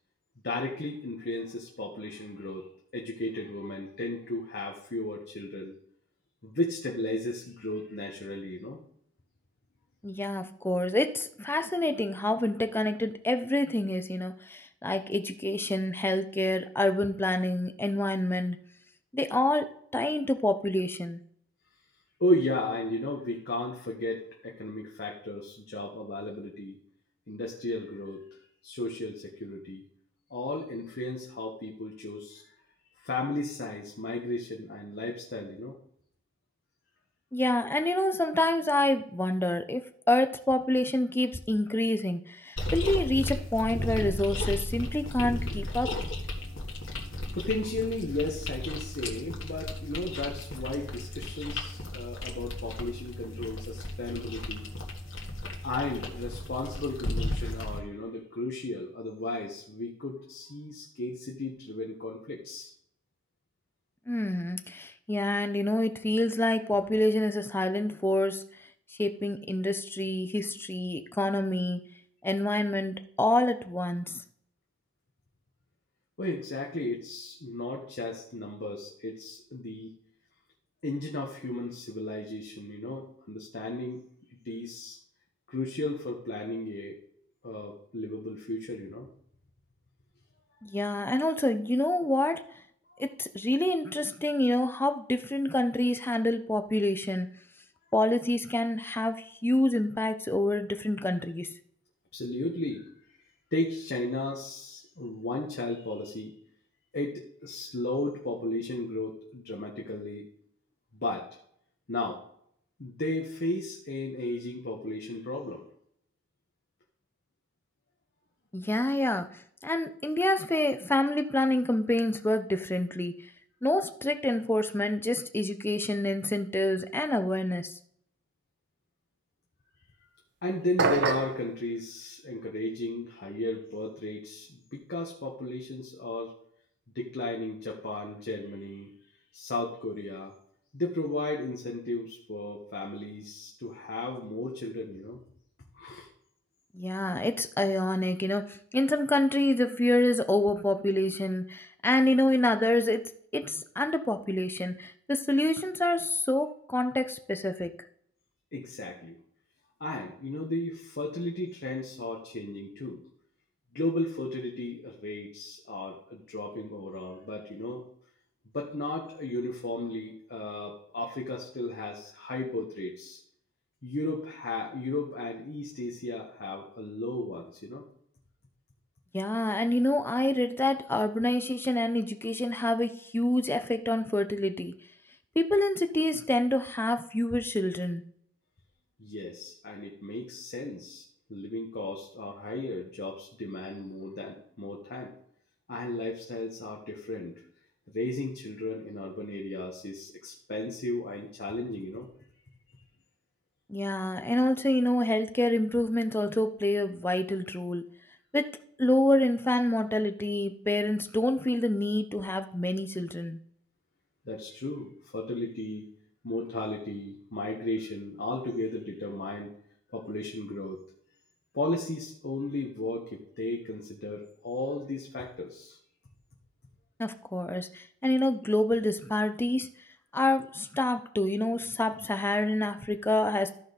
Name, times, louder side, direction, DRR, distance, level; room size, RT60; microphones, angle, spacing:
voice 1, 0.4-5.7 6.4-8.8 22.2-26.8 27.3-28.3 28.6-29.8 30.3-32.4 33.0-35.8 47.3-54.7 55.6-62.7 76.2-79.9 80.8-84.0 84.3-85.0 85.5-87.0 87.4-89.1 92.9-93.0 102.1-102.8 103.5-106.3 106.9-110.3 110.9-111.3 111.9-112.2 112.8-115.6 130.4-136.3 136.9-138.9 139.3-140.3 140.7-145.2 145.7-146.1 158.5-159.2 159.8-163.0 163.7-167.8 168.5-173.2 173.8-177.8 189.0-195.1 195.7-197.3 197.9-202.1 214.2-215.9 216.2-219.5 219.9-220.8 221.5-225.8, left 2 dB, 55° left, 0 dB, 1.1 m, -34 dB
voice 2, 10.0-18.6 19.1-21.2 37.3-39.8 40.1-45.9 64.1-68.4 69.0-71.9 72.2-74.2 90.6-92.5 93.0-97.3 97.9-101.5 118.5-119.3 119.6-123.2 123.6-127.7 146.7-157.7 179.1-184.7 185.4-188.0 203.7-207.8 208.3-208.5 208.8-213.4 227.0-229.7 230.1-233.5, left 1 dB, 10° left, 7 dB, 0.6 m, -27 dB
sound 1, 42.6-57.8, left 1 dB, 85° left, 1.5 m, -35 dB
sound 2, 130.8-131.4, right 4 dB, 60° right, 0.6 m, -25 dB
14.0 x 5.0 x 4.1 m, 0.67 s
head